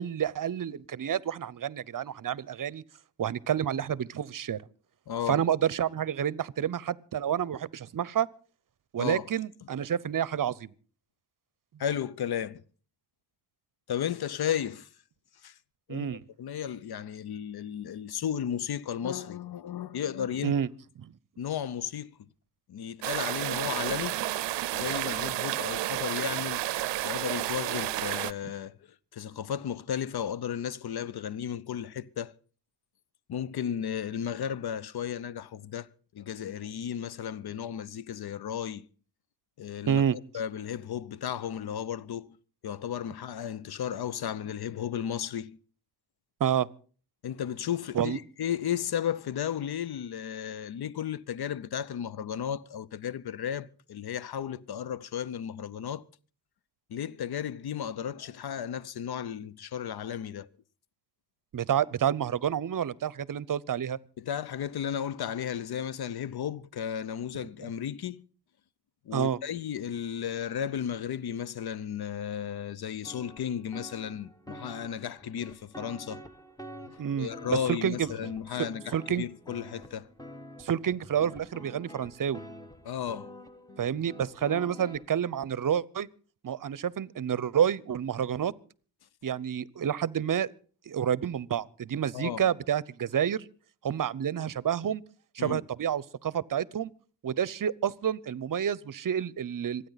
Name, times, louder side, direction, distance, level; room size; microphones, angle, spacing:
voice 1, 0.0-2.8 3.2-4.6 5.3-8.3 8.9-10.7 15.9-16.2 20.4-20.7 21.0-21.1 39.9-40.2 46.4-46.7 47.9-48.2 61.5-64.0 69.1-69.4 77.0-78.1 78.9-79.2 80.6-82.4 83.8-86.1 86.4-88.5 89.2-90.5 90.9-93.5 93.8-95.0 95.3-96.9 97.2-99.9, right 9 dB, 50° right, 0.7 m, -29 dB
voice 2, 5.1-5.4 9.0-9.3 11.8-12.6 13.9-14.9 15.4-15.6 15.9-16.1 16.4-20.5 21.4-22.3 22.7-24.2 24.7-26.6 27.0-28.8 29.1-32.3 33.3-35.9 36.1-38.9 39.6-40.0 40.3-42.4 42.6-45.6 47.2-56.0 56.9-60.5 64.2-68.2 69.0-76.2 76.8-80.1 82.8-83.3 92.1-92.4 95.4-95.6, left 9 dB, 65° left, 0.8 m, -34 dB
sound 1, 23.0-28.3, right 15 dB, 85° right, 0.6 m, -31 dB
sound 2, 73.0-85.0, equal, 10° left, 1.5 m, -47 dB
26.0 x 9.7 x 4.0 m
cardioid pair, 55°, 41 cm